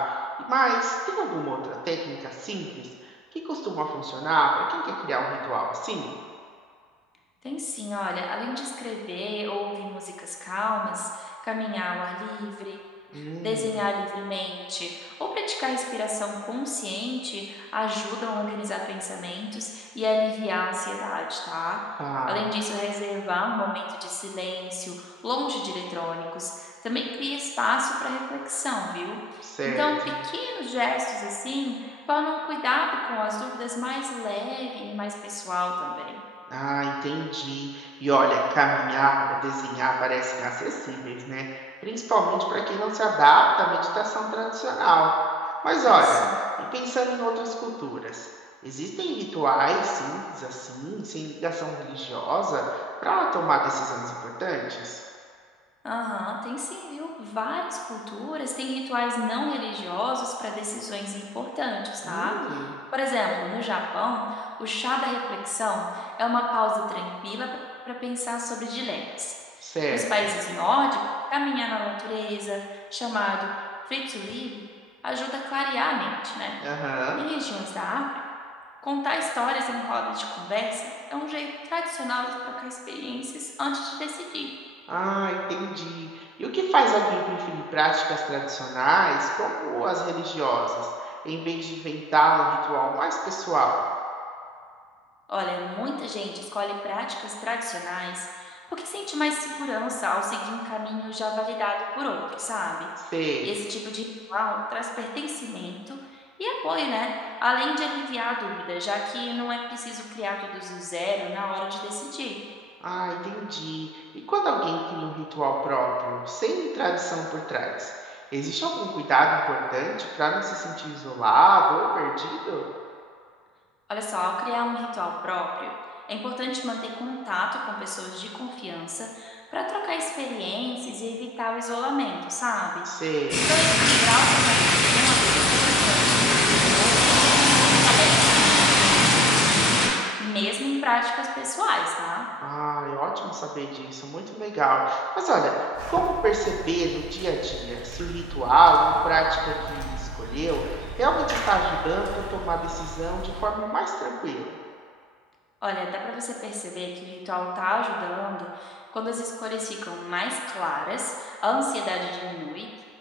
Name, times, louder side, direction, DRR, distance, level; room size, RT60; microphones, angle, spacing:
voice 1, 0.0-3.1 3.4-6.1 13.1-13.7 22.0-22.4 29.4-29.9 36.5-45.1 45.4-46.2 46.6-48.3 48.6-55.0 62.0-62.7 69.6-70.1 76.6-77.2 84.9-93.8 103.1-103.5 112.8-122.6 133.0-133.5 142.4-145.5 145.9-154.5, right 2 dB, 30° right, 0 dB, 0.5 m, -25 dB
voice 2, 7.4-12.8 13.1-21.8 22.3-30.0 30.2-36.2 45.9-46.0 46.2-46.3 55.8-67.5 67.9-71.0 71.3-73.5 73.9-74.6 75.0-76.6 77.2-78.1 78.8-80.8 81.1-84.5 95.3-104.0 104.3-107.1 107.4-112.4 123.9-125.7 126.1-133.1 133.4-142.3 155.6-162.7, left 2 dB, 25° left, 0 dB, 0.5 m, -29 dB
sound 1, 133.3-139.9, left 1 dB, 40° left, 1.0 m, -19 dB
sound 2, 145.7-153.5, right 1 dB, 85° right, 0.5 m, -36 dB
4.6 x 2.1 x 4.4 m, 2.2 s
supercardioid pair, 120°, 0 cm